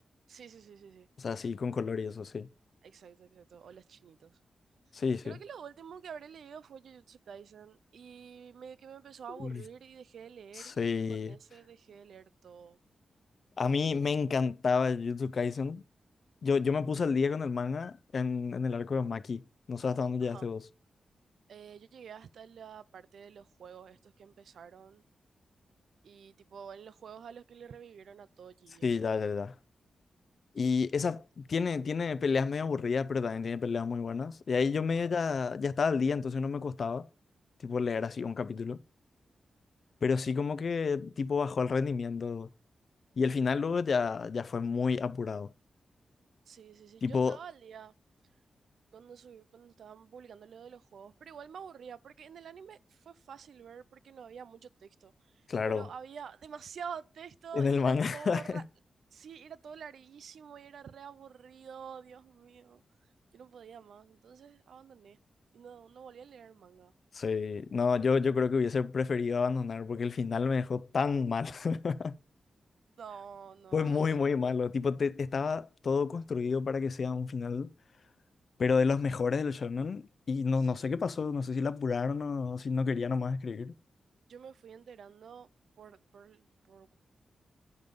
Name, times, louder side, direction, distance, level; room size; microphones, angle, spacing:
voice 1, 0.3-1.1 2.8-4.3 5.2-12.8 20.2-20.5 21.5-25.0 26.0-28.9 30.6-30.7 46.5-47.9 48.9-52.8 53.1-55.1 55.7-58.6 59.1-62.8 63.3-65.2 65.5-66.9 73.0-74.0 80.6-80.9 84.3-85.5 85.8-86.9, right 7 dB, 80° right, 0.4 m, -48 dB
voice 2, 1.2-2.5 4.9-5.4 9.4-9.6 10.6-11.4 13.6-15.8 16.4-19.4 19.7-20.7 28.8-29.5 30.6-37.1 37.6-38.8 40.0-42.5 43.2-45.5 47.0-47.4 55.5-55.9 57.5-58.6 67.1-72.1 73.7-77.7 78.6-83.7, left 5 dB, 45° left, 0.4 m, -30 dB
9.4 x 5.1 x 5.3 m
wide cardioid pair, 165°, 0 cm